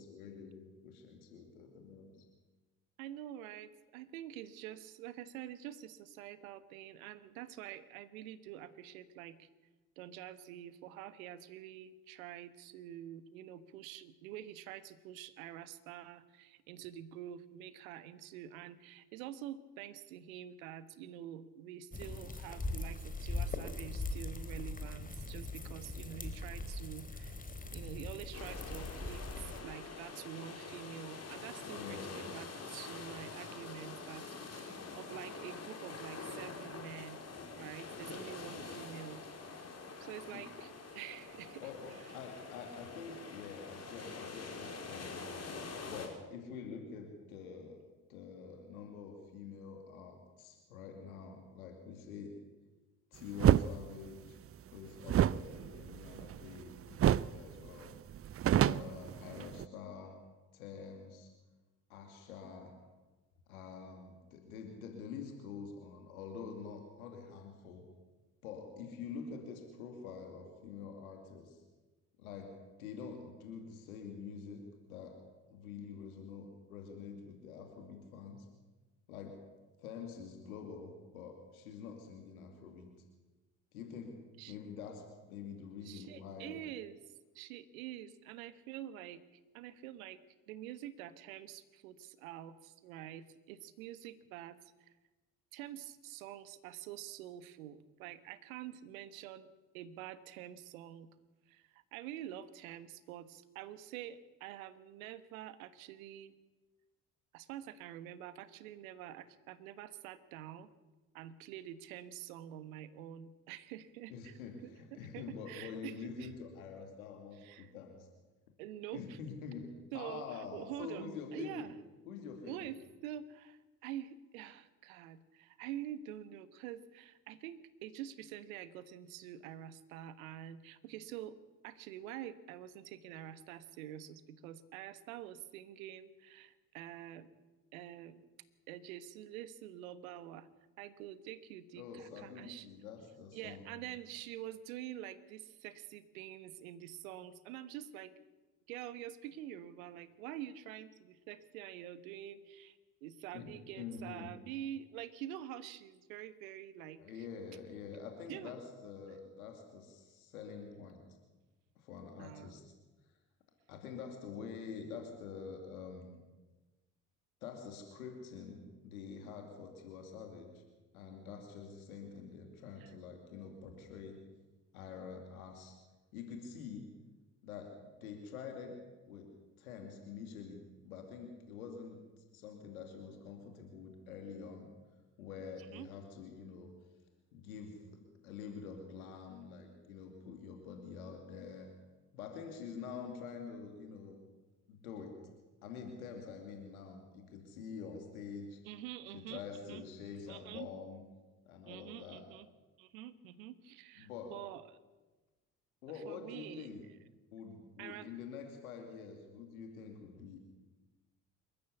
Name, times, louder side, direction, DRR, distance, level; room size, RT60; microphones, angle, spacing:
voice 1, 0.0-2.2 31.7-32.5 40.3-40.4 41.6-45.2 45.9-47.8 48.1-52.3 53.1-54.4 54.7-57.9 58.6-60.2 60.5-61.3 61.9-62.7 63.5-67.8 68.4-71.6 72.2-72.5 72.8-74.6 74.9-75.2 75.5-78.5 79.1-79.4 79.8-82.9 83.7-84.1 84.5-86.6 114.1-118.1 118.9-121.7 122.1-122.7 141.7-143.8 153.3-153.5 153.8-154.3 157.0-161.1 161.8-162.6 163.7-166.2 167.4-170.6 170.9-174.2 174.7-175.7 176.1-176.9 177.4-178.8 179.1-179.3 179.6-184.7 185.2-186.7 187.3-191.7 192.1-194.2 194.7-195.2 195.6-198.6 199.1-201.0 201.4-202.2 204.0-204.3 205.8-206.8 207.3-210.4, left 6 dB, 75° left, 4 dB, 2.7 m, -47 dB
voice 2, 3.0-9.5 10.0-27.4 27.7-37.3 37.6-39.7 40.0-42.1 84.4-84.5 85.8-87.0 87.3-89.2 89.5-90.2 90.5-94.9 95.5-99.5 99.7-101.1 101.5-106.3 107.3-110.7 111.1-114.4 114.6-116.3 117.4-117.7 118.6-119.2 119.9-121.7 122.4-131.4 131.6-137.3 137.7-138.3 138.7-140.5 140.8-142.7 143.3-148.1 148.7-157.3 158.3-158.5 162.2-162.6 172.8-172.9 185.6-185.9 198.6-199.8 200.3-200.7 201.6-202.5 202.8-204.6 205.9-206.7 207.8-208.1, right 11 dB, 70° right, 15 dB, 1.4 m, -47 dB
sound 1, 21.9-29.6, left 2 dB, 20° left, 3.7 m, -41 dB
sound 2, 28.3-46.1, left 4 dB, 35° left, 5.2 m, -46 dB
sound 3, 53.4-53.7 55.1-56.6 57.0-57.4 57.7-57.8 58.1-59.6, right 11 dB, 35° right, 0.6 m, -28 dB
27.0 x 14.0 x 8.4 m, 1.2 s
figure-of-eight pair, 45°, 43 cm